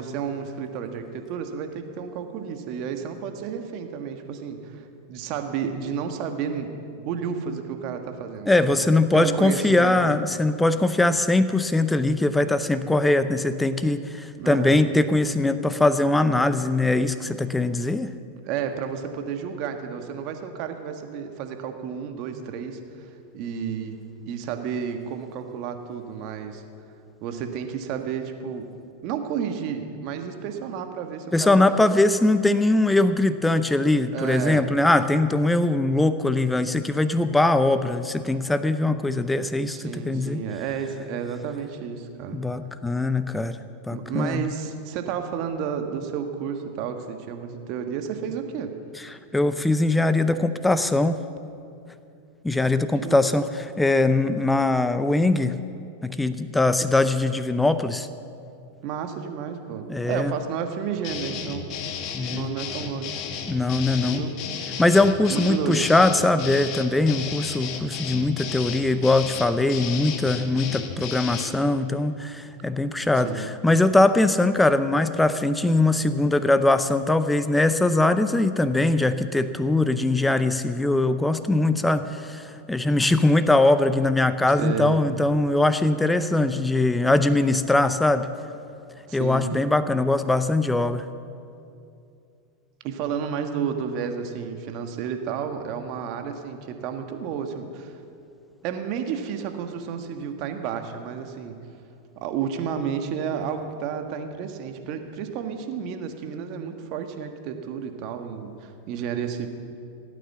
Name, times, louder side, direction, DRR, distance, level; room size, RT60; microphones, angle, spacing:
voice 1, 0.0-10.0 14.4-14.8 18.4-23.9 24.3-26.6 27.2-28.7 29.0-32.0 34.1-34.7 39.7-42.4 43.9-48.7 53.0-53.2 58.8-61.7 62.3-63.2 64.0-64.4 65.3-65.9 73.1-73.5 84.6-85.0 89.1-89.5 92.8-98.0 98.6-101.6 102.2-109.5, right 7 dB, 50° right, 6 dB, 1.5 m, -31 dB
voice 2, 8.5-18.1 31.3-40.4 42.3-43.6 43.8-44.5 49.0-51.2 52.4-55.5 56.0-58.1 59.9-60.3 62.1-62.5 63.5-64.2 64.8-88.3 89.1-91.1, left 2 dB, 10° left, 12 dB, 0.6 m, -21 dB
sound 1, 61.0-71.6, left 7 dB, 50° left, 1.5 m, -33 dB
17.0 x 9.1 x 7.3 m, 2.6 s
hypercardioid pair, 100°, 0 cm